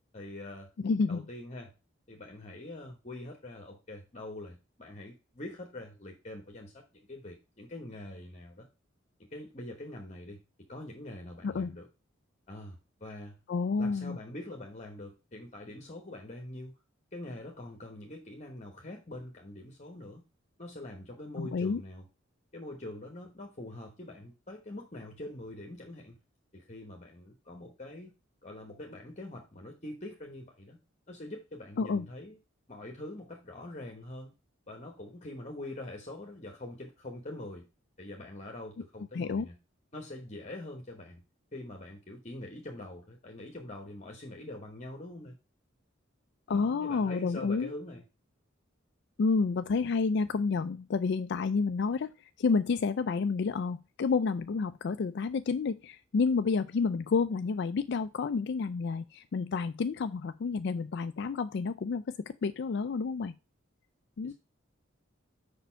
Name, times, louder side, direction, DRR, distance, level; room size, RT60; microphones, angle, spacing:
voice 1, 0.1-0.7 1.1-1.7 2.1-8.7 9.3-10.4 10.7-11.9 12.5-13.4 13.8-16.8 17.1-20.2 20.6-22.1 22.5-26.2 26.5-28.1 28.4-30.8 31.1-32.4 32.7-34.3 34.7-37.6 38.0-39.6 39.9-41.2 41.5-45.4 46.5-48.0 64.2-64.3, left 1 dB, 35° left, 3 dB, 1.2 m, -44 dB
voice 2, 0.8-1.2 11.4-11.8 13.5-14.2 21.4-21.8 31.8-32.1 39.1-39.5 46.5-47.7 49.2-52.1 52.4-63.3 64.2-64.3, left 4 dB, 55° left, 11 dB, 0.4 m, -30 dB
6.8 x 5.2 x 4.5 m, 0.29 s
head